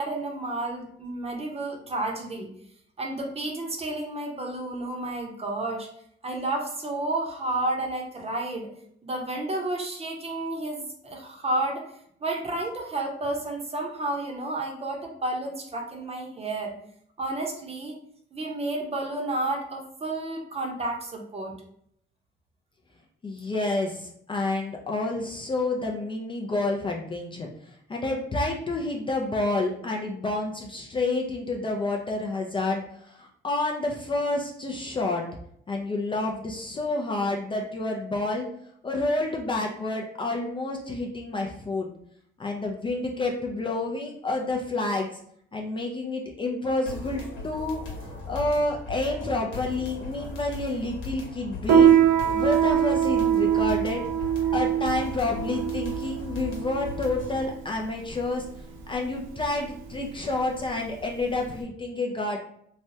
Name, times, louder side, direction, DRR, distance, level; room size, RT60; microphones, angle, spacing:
voice 1, 0.0-2.5 3.0-5.9 6.2-8.7 9.0-11.8 12.2-16.7 17.2-18.0 18.3-21.5, right 2 dB, 30° right, 1 dB, 0.7 m, -31 dB
voice 2, 23.2-35.2 35.7-38.5 38.8-41.9 42.4-45.1 45.5-51.9 52.3-54.0 54.5-58.5 58.9-62.4, left 2 dB, 25° left, 0 dB, 0.4 m, -29 dB
sound 1, 46.9-57.5, left 3 dB, 75° left, 1.0 m, -38 dB
Piano, 51.6-61.6, right 9 dB, 85° right, 0.6 m, -23 dB
3.1 x 2.2 x 2.7 m, 0.69 s
cardioid pair, 90°, 20 cm